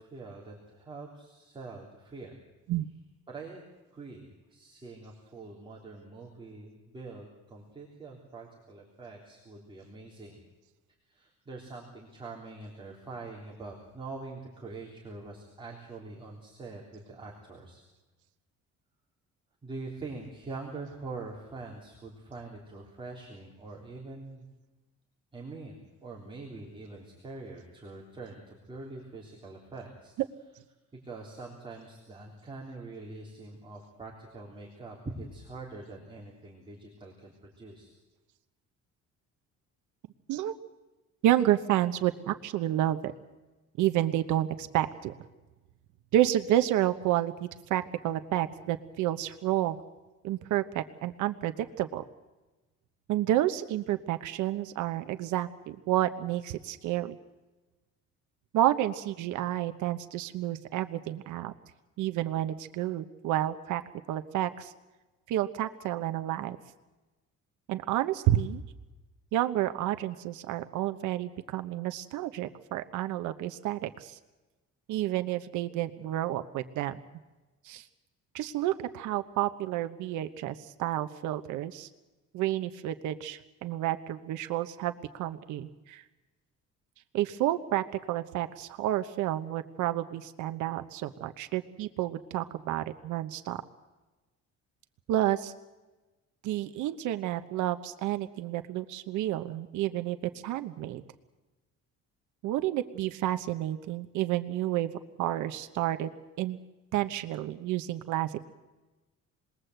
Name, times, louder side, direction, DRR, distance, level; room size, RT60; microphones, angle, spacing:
voice 1, 0.0-2.4 3.3-3.6 3.9-10.4 11.0-17.8 19.6-24.5 25.3-30.1 31.0-37.9, right 3 dB, 15° right, -3 dB, 3.6 m, -44 dB
voice 2, 41.2-43.1 43.8-45.1 46.1-49.8 50.2-52.0 53.1-57.2 58.5-61.5 62.0-63.8 64.1-64.7 65.3-66.6 67.7-68.6 69.3-74.2 74.9-77.0 77.6-77.9 78.3-81.9 82.3-86.0 87.1-93.6 95.1-95.5 96.4-100.2 100.4-101.0 102.4-106.1 106.4-106.6 106.9-108.5, right 13 dB, 85° right, 9 dB, 1.1 m, -30 dB
28.0 x 20.5 x 8.0 m, 1.1 s
cardioid pair, 170°, 29 cm